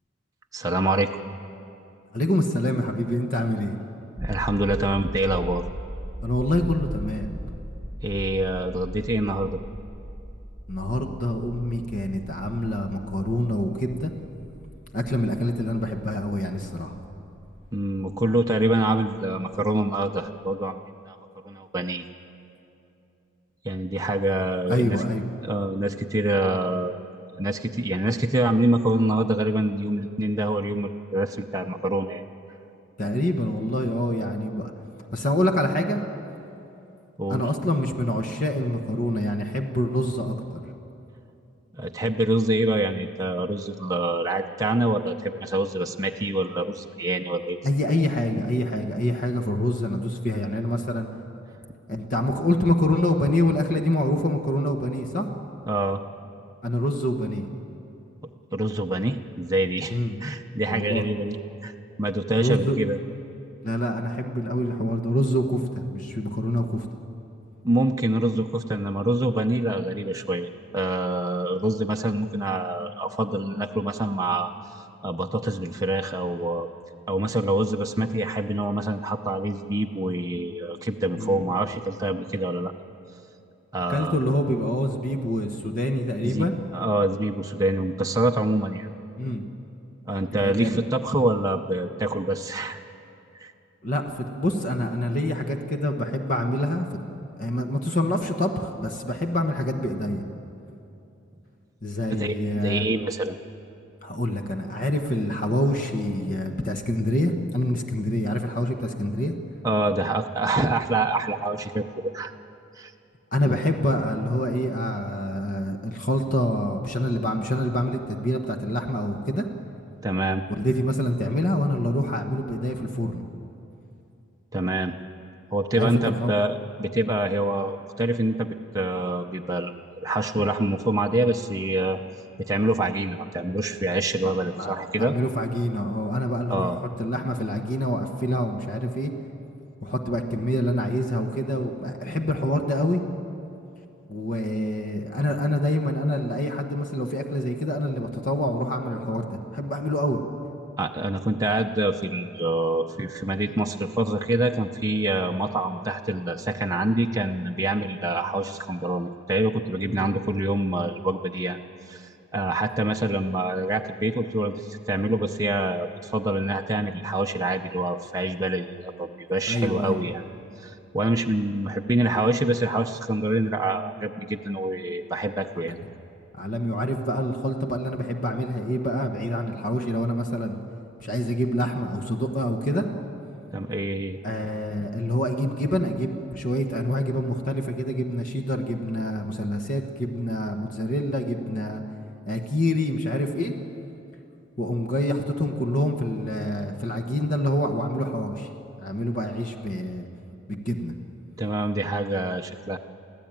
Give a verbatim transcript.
السلام عليكم. عليكم السلام يا حبيبي، انت عامل ايه؟ الحمد لله تمام، انت ايه الاخبار؟ انا والله كله تمام. ايه آه، اتغديت ايه النهارده؟ النهارده امي كانت عامله مكرونه وكبده، اكله من الاكلات اللي انا بحبها قوي يعني الصراحه. مم، كله تقريبا عامل آه، مكرونه النهارده، برضه عاملين مكرونه وبانيه. يعني دي حاجه. ناس ايوه كت... ايوه. آه ناس كتير آه ناس كتير يعني ناس كتير عاملين مكرونه النهارده، غالبا يوم الاثنين ده هو اليوم الرسمي بتاع المكرونه يعني. تقريبا والله اه يعني بقى. بس هقول لك على حاجه، قول. انا اصلا مش من عشاق المكرونه، يعني احب الرز اكتر. آه، تحب الرز ايه بقى؟ يعني انت رز ال- العادي بتاعنا، ولا تحب مثلا رز بسمتي، ولا رز برياني، ولا ايه اي بالظبط؟ اي حاجه اي حاجه اي حاجه في الرز انا ادوس فيها، يعني انا مثلا انت عم قلت مكرونه وبانيه، والاكله دي معروفه مكرونه وبانيه صح؟ اه. انا رز وبانيه. رز وبانيه ازاي دي؟ امم دي حاجه والله. غريبه دي، ما دوتهاش قبل رز. كده. لا لا، انا احب قوي الحوار ده، رز وكفته مش مكرونه وكفته. ممكن رز وكفتة، إنما رز وبانيه لا، غريبة شوية. آه رز مثلا ممكن أ- أفضل ناكله مثلا مع بطاطس بالفراخ، أو أو مثلا لو رز بسمتي أحب إن هو مثلا يتحط عليه زبيب وكبدة من فوق. امم معرفش أكلتها قبل كده ولا لأ. اكلته اللي آه هو بيبقى اه زبيب والسوداني زي تقريبا. آه زبيب وسوداني ومكسرات عموما يعني. امم آه أنت بيبقى ليك في جامد. الطبخ ولا بتاكل بس؟ لا في بص، انا انا ليا حاجات كده بحب اعملها في، يعني ما ما تصنفش طبخ، بس بحب اعمل حاجات بايديا. زي زي زي إيه مثلا؟ هقول لك، انا عارف الحواوشي بتاع اسكندريه، انا من اسكندريه، عارف الحواوشي بتاع اسكندريه. آه ده أك- أحلى أحلى حواوشي كبده ده. انا بحب اللي هو ايه، آه، الخلطه، مش انا اللي بعمل مش انا اللي بعمل التتبيله بتاعت اللحمه او كده. تمام. والدتي مثلا تعملها وانا اللي اروح اعمله بايديا في الفرن. تمام. هو بتبقى عارف انت انت الحوار. ب- بتبقى هو مختلف ان انت بت بيبقى الحشو لحم مفروم عادية، بس آه، بتعمله في عجينة، ما بتعملوش في عيش اللي ب- هو بلدي، صح ب- كده؟ بعمله في عجينه، اه انا بقى اللي اروح اه. احط اللحمه في العجينه واقفلها ومش عارف ايه، واحط بقى الكميه اللي انا عايزها وكده، وبحب الحوار ده قوي. وانا انا دايما انا اللي اي حد مثلا لو في اكله زي كده انا اللي بتطوع واروح اعمل الحوار ده، بحب اعمله قوي. ع- انا كنت قاعد في ال- في في مدينة مصر فترة كده، كان في آه، مطعم تحت السكن عندي كان بيعمل آه، حواوشي اسكندراني، تقريبا كنت بجيب من عنده كل يوم آه، الوجبة دي يعني. آه، حتى مثلا لما رجعت البيت قلت له والدتي تعمله، بس هي بتفضل انها تعمل الحواوشي العادي اللي هو في عيش بلدي ده، ما بيبقاش حلو ايوه قوي ايوه. يعني. وانا مش من محبين الحواشي، بس الحواشي الاسكندراني لا، عجبني جدا وبحب اكله يعني. عالمي. وعارف بقى الخلطة بقى اللي أنا بحب أعملها إيه بقى، بعيد عن الحواوشي، لو أنا مثلا مش عايز أجيب لحمة أو صدق أو كده، تمام. ايه هي؟ آه اللي هو أجيب جبن، أجيب شوية أنواع جبن مختلفة كده، جبنة شيدر، جبنة مثلثات، جبنة موتزاريلا، جبنة آه كيري، مش عارف إيه، وأقوم جاي حاططهم كلهم في ال- في العجين ده اللي هو، وأعمله حواوشي، أعمله بقى عيش ب- بالجبنة. تمام، دي حاجة شكلها.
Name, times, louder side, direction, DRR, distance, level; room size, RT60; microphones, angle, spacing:
voice 1, 0.5-1.1 4.2-5.6 8.0-9.6 17.7-21.2 21.4-22.1 23.6-25.0 25.5-27.0 27.4-32.2 37.2-37.4 41.7-47.6 55.7-56.0 58.5-61.4 61.6-61.7 62.0-63.0 67.6-70.5 70.7-74.5 75.0-76.7 77.1-82.7 83.7-84.2 86.2-86.5 86.7-88.9 90.1-92.8 93.3-93.5 102.1-103.4 109.6-111.9 112.1-112.3 112.8-112.9 120.0-120.4 124.5-124.9 125.5-128.5 128.7-129.7 130.0-132.0 132.4-135.2 136.5-136.8 150.8-161.6 161.9-170.2 170.6-175.7 183.5-184.2 201.4-202.8, right 1 dB, 15° right, 3 dB, 0.6 m, -26 dB
voice 2, 2.1-3.8 6.2-7.3 10.7-14.1 14.9-17.0 24.7-25.3 33.0-34.7 35.1-36.0 37.3-40.6 47.6-51.1 51.9-55.3 56.6-57.5 59.9-60.2 60.7-61.0 62.4-62.8 63.6-66.9 81.1-81.4 83.9-86.6 89.2-89.4 90.4-90.8 93.8-96.9 97.4-100.2 101.8-102.9 104.0-109.4 113.3-119.5 120.6-123.3 125.7-126.3 134.2-134.3 134.6-134.7 135.0-139.1 139.8-143.0 144.1-150.2 159.8-160.1 169.5-170.0 175.7-175.8 176.4-180.6 181.0-182.9 184.2-191.8 192.3-193.5 194.6-198.5 198.8-200.1 200.5-200.9, left 1 dB, 40° left, 5 dB, 1.1 m, -26 dB
sound 1, 4.2-20.2 20.5-20.6, equal, 5° left, 1.3 m, -38 dB
23.5 x 15.0 x 8.9 m, 2.7 s
head